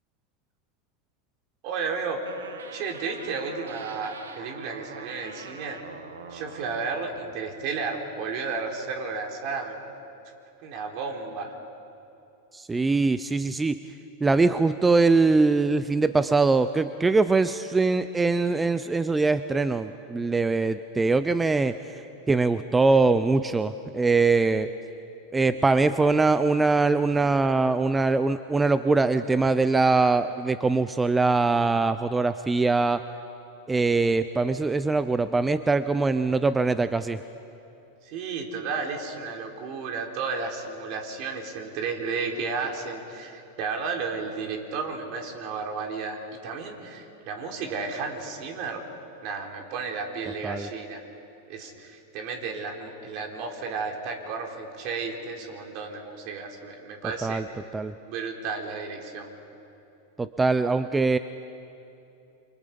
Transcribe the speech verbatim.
Oye, amigo, che, ¿te viste la última película que salió en el cine? Yo fui a ver Interstellar, volvió a ser relanzada. Una bomba. Sí, sí, sí, sí. La vi justo el, el fin de pasado. Cre- creo que fue su- en, en- en su en su día de estreno. Le, te digo que me, que me gustó mucho. Eh, para mí fue una, una, una, una, un- una locura el tema de, la, de cómo usó la fotografía. Para mí es, es una locura. Para mí estar como en otro planeta casi. Sí, total, es una locura, todas las simulaciones en tres D que hacen. La verdad, lo del director me parece una barbaridad. Y también la música de Hans Zimmer, nada, me pone la piel de Total. gallina. Es, te mete en la, atm- en la atmósfera, está Corpse Chase, tenés un montón de músicas. Me, me parece Total, total. brutal la dirección. Total, aunque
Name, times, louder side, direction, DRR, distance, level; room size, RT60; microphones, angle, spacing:
voice 1, 1.6-2.3 2.7-5.8 6.3-9.8 10.6-11.6 38.0-48.8 49.2-51.0 51.5-57.4 58.1-59.3, right 4 dB, 55° right, 2 dB, 4.1 m, -33 dB
sound 1, 2.3-7.2, right 5 dB, 85° right, 1.6 m, -44 dB
voice 2, 12.5-13.8 14.2-22.0 22.3-24.7 25.3-33.0 33.7-37.2 50.4-50.7 57.2-57.4 57.7-57.9 60.2-61.2, right 3 dB, 15° right, 12 dB, 0.7 m, -22 dB
29.0 x 25.5 x 5.5 m, 2.8 s
hypercardioid pair, 100°, 0 cm